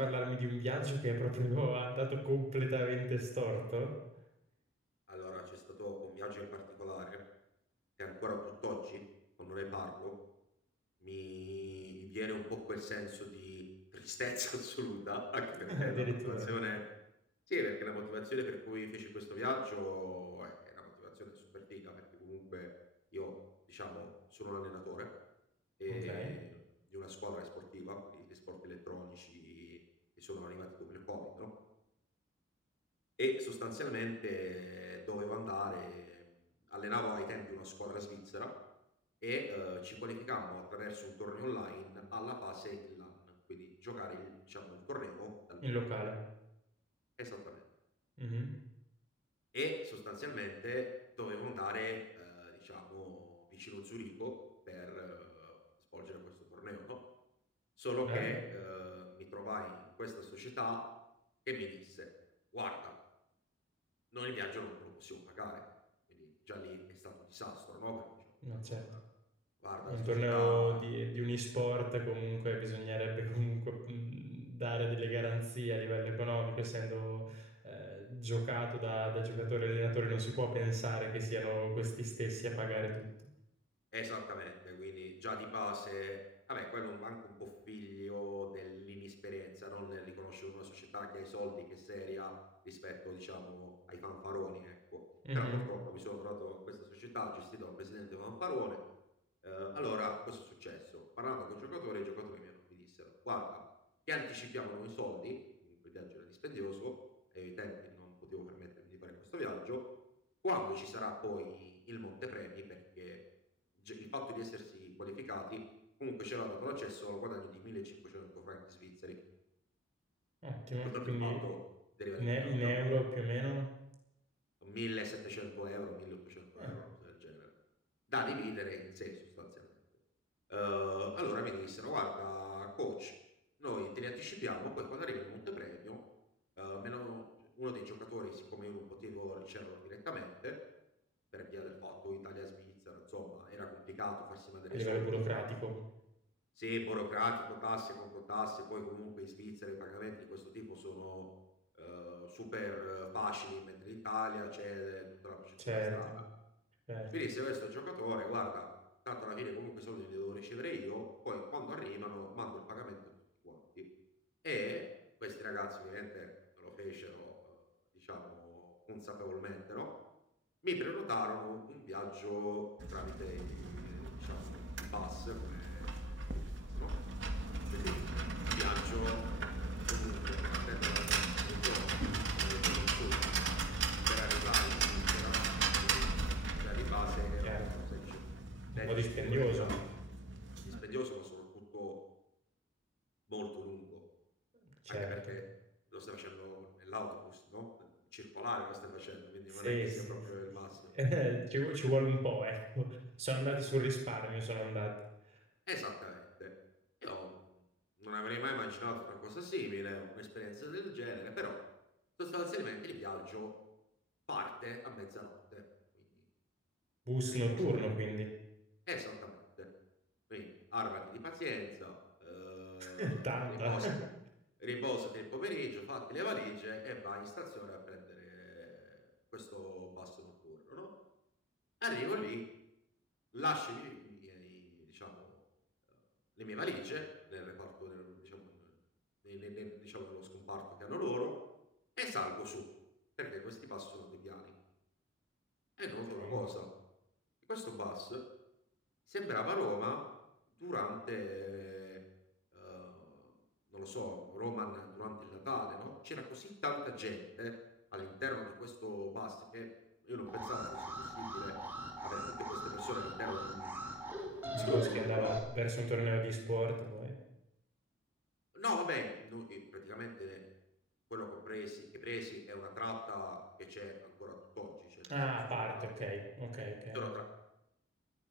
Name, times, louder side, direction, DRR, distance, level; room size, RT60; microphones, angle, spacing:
voice 1, 0.0-3.9 15.7-16.5 25.9-26.4 45.6-46.2 48.2-48.5 58.0-58.3 68.4-68.9 69.9-83.1 95.2-95.6 120.4-121.4 122.2-123.7 126.5-126.7 144.7-145.8 155.7-156.2 156.9-157.1 187.4-187.7 188.7-189.7 194.6-195.2 199.6-200.2 200.9-204.9 217.1-218.3 222.8-223.9 246.2-246.4 264.5-267.1 275.1-277.0, right 1 dB, 35° right, 4 dB, 5.3 m, -36 dB
voice 2, 5.1-7.2 8.0-9.0 9.4-10.2 11.0-13.6 13.9-16.8 17.5-22.7 23.1-23.3 23.7-25.1 25.8-26.6 26.9-29.8 30.2-31.5 33.2-36.3 36.7-38.5 39.2-45.6 47.2-47.6 49.5-50.9 51.2-54.4 54.7-55.6 55.9-56.2 56.5-57.0 57.8-60.9 61.5-62.1 62.5-62.9 64.1-65.6 66.1-68.0 68.6-69.0 69.6-70.8 83.9-86.2 86.5-92.4 92.6-95.0 95.3-98.8 99.4-103.6 104.1-107.0 107.3-109.9 110.4-113.2 113.8-115.6 116.0-119.2 120.8-121.6 122.0-122.7 124.6-127.5 128.1-129.7 130.5-133.1 133.6-136.0 136.6-137.2 137.6-140.6 141.3-145.2 146.6-151.3 151.8-156.2 157.1-158.7 159.1-163.0 163.4-163.8 164.4-164.9 165.2-166.3 166.6-167.6 167.9-169.9 170.6-176.2 176.7-176.9 177.7-178.0 178.4-179.2 179.9-182.0 182.3-183.3 184.1-186.1 186.6-188.2 188.8-190.0 190.6-192.0 193.3-194.0 194.9-195.4 195.9-200.9 205.7-206.5 207.0-207.3 208.0-211.6 212.2-213.5 214.3-215.6 217.3-217.6 218.9-219.7 220.3-223.9 224.6-229.0 229.3-230.9 231.8-232.5 233.3-235.4 236.4-238.7 239.2-241.4 242.0-242.7 243.2-244.5 245.8-246.7 247.5-248.3 249.1-250.0 250.6-252.0 252.5-253.3 253.7-257.5 257.9-259.7 260.0-261.6 262.0-263.9 264.4-265.3 268.5-270.4 271.1-275.1 275.5-275.9 276.9-277.2, left 2 dB, 60° left, 5 dB, 4.6 m, -42 dB
sound 1, 172.8-190.8, right 3 dB, 85° right, 2.7 m, -37 dB
Alarm, 260.3-265.4, right 1 dB, 10° right, 3.2 m, -42 dB
26.5 x 20.5 x 6.3 m, 0.81 s
head